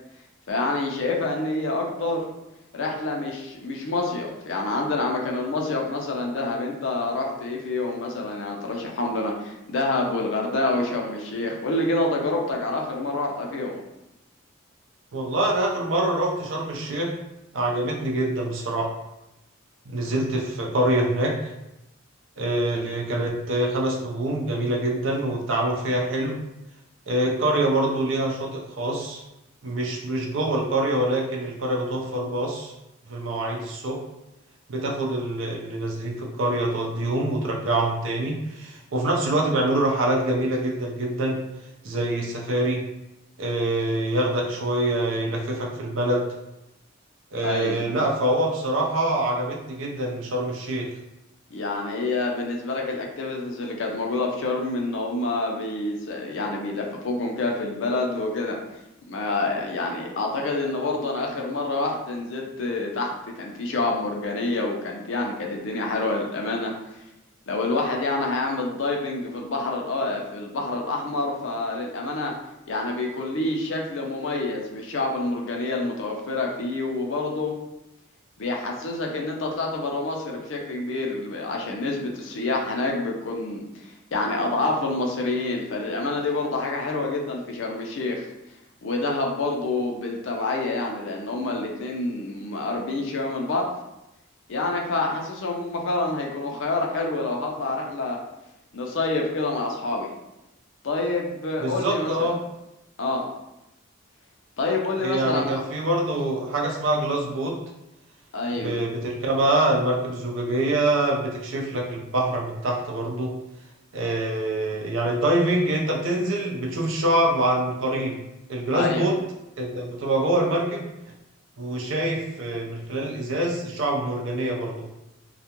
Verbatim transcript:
فيعني شايفها ان هي اكتر رحله مش مش مصيف. يعني عندنا مكان المصيف مثلا دهب، انت رحت ايه فيهم مثلا؟ يعني ترشحهم لنا دهب والغردقه وشرم الشيخ، قول لي كده تجربتك على اخر مره رحت فيهم. والله انا اخر مره رحت شرم الشيخ، عجبتني جدا بصراحه. نزلت في قريه هناك، آه، كانت خمس نجوم، جميله جدا والتعامل فيها حلو. آه، القريه برضو ليها شاطئ خاص، مش مش جوه القريه، ولكن القريه بتوفر باص في مواعيد الصبح، بتاخد ال- اللي نازلين في القريه توديهم وترجعهم تاني. وفي نفس الوقت بيعملوا رحلات جميله جدا جدا زي سفاري، آه، ياخدك شويه يلففك في البلد. آه، ايوه. لا فهو بصراحة عجبتني جدا شرم الشيخ. يعني هي بالنسبه لك الاكتيفيتيز اللي كانت موجوده في شرم ان هم بيس يعني بيلففوكم كده في البلد وكده. ما يعني اعتقد ان برضه انا اخر مره رحت نزلت تحت، كان في شعاب مرجانيه وكانت يعني كانت الدنيا حلوه للامانه. لو الواحد يعني هيعمل دايفنج في البحر الأ- في البحر الأحمر فللأمانة يعني بيكون ليه شكل مميز بالشعب المرجانية المتوفرة فيه، وبرضه بيحسسك إن أنت طلعت برا مصر بشكل كبير، عشان نسبة السياح هناك بتكون يعني أضعاف المصريين. فللأمانة دي برضه حاجة حلوة جدا في شرم الشيخ. ودهب برضه بالتبعية، يعني لأن هما الاتنين مقربين شوية من بعض. يعني فحاسسهم هم فعلا هيكونوا خيار حلو لو هطلع رحلة نصيف كده مع أصحابي. طيب قول لي بالظبط مثلا. اه. اه. طيب قول لي يعني كان مثلا. في برضو حاجة اسمها جلاس بوت، ايوه. ب- بتركبها المركب الزجاجية، بتكشف لك البحر من تحت برضو. آه، يعني الدايفنج انت بتنزل بتشوف الشعاب عن قريب. الجلاس ايوه. بوت انت بتبقى جوه المركب وشايف آه، من خلال الازاز الشعاب المرجانية برضو.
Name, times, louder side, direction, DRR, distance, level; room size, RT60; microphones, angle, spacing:
voice 1, 0.5-2.2 2.7-13.8 47.4-47.8 51.5-58.6 59.1-66.7 67.5-72.3 72.7-77.5 78.4-83.6 84.1-88.3 88.8-93.7 94.5-98.2 98.7-100.1 100.8-102.3 103.0-103.2 104.6-105.6 108.3-108.7 118.7-119.0, left 2 dB, 70° left, 0 dB, 0.5 m, -27 dB
voice 2, 15.1-17.1 17.5-18.9 19.9-21.4 22.4-26.4 27.1-29.2 29.6-32.7 33.1-34.0 34.7-41.4 41.8-42.8 43.4-46.3 47.3-50.9 101.6-102.4 105.0-107.5 108.6-113.3 113.9-118.2 118.5-119.2 119.6-120.9 121.6-124.8, right 1 dB, 75° right, -1 dB, 0.5 m, -25 dB
2.3 x 2.1 x 2.9 m, 0.91 s
head